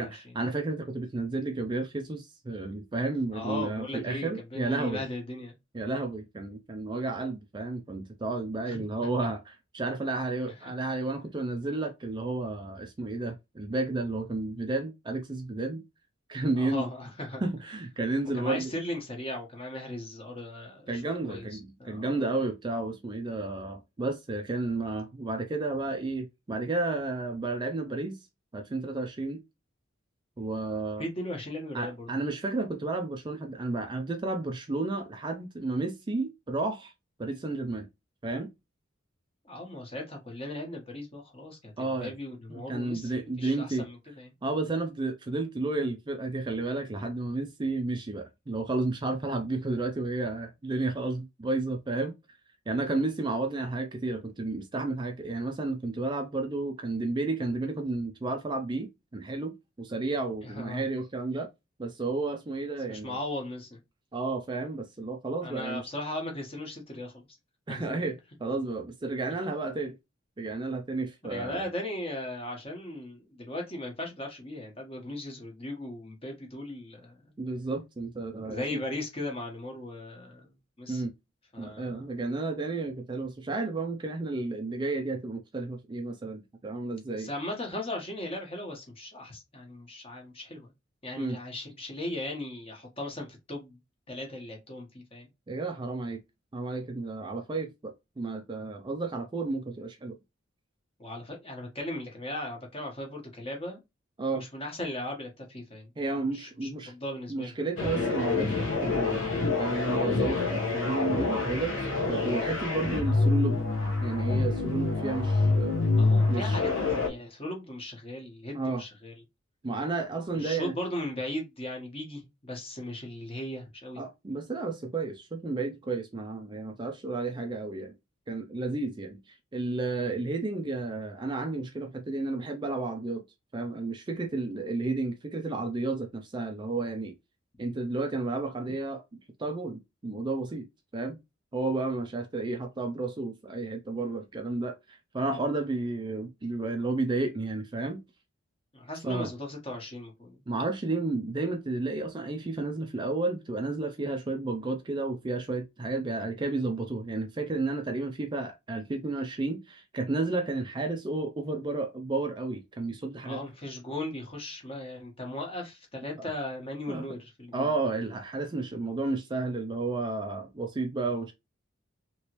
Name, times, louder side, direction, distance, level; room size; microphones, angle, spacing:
voice 1, 0.0-5.0 5.7-15.8 16.3-16.9 17.4-18.7 20.9-28.2 28.5-29.4 30.4-31.1 31.7-36.9 37.2-37.9 38.2-38.5 41.8-42.1 42.5-43.9 44.4-52.1 52.7-61.5 61.8-63.2 64.1-65.8 67.7-69.9 70.4-71.7 77.4-78.8 80.9-81.1 81.6-87.3 91.2-91.4 95.5-96.2 96.5-100.2 104.2-104.5 106.0-106.9 107.3-109.3 109.6-113.6 114.0-115.8 116.3-116.6 118.5-118.8 119.6-120.7 124.0-127.9 128.3-133.2 133.5-137.1 137.6-139.0 139.4-140.7 140.9-141.2 141.5-148.0 149.0-149.3 150.5-163.4 166.2-166.3 166.9-167.0 167.5-171.3, right 3 dB, 20° right, 0.4 m, -32 dB
voice 2, 3.3-5.5 8.7-9.1 10.6-10.7 16.6-17.4 18.3-21.0 21.3-22.2 31.0-32.1 39.4-44.3 60.4-60.8 62.9-63.8 65.4-67.2 67.7-68.1 69.3-69.5 71.2-77.2 78.4-80.5 80.8-81.0 81.5-82.2 87.1-90.7 91.0-93.8 94.1-95.3 101.0-103.8 104.3-105.9 106.3-107.5 116.0-119.1 120.3-124.0 148.7-150.4 163.2-167.7, left 1 dB, 30° left, 1.1 m, -38 dB
sound 1, 107.8-117.1, left 3 dB, 70° left, 1.1 m, -27 dB
3.1 x 2.9 x 2.9 m
head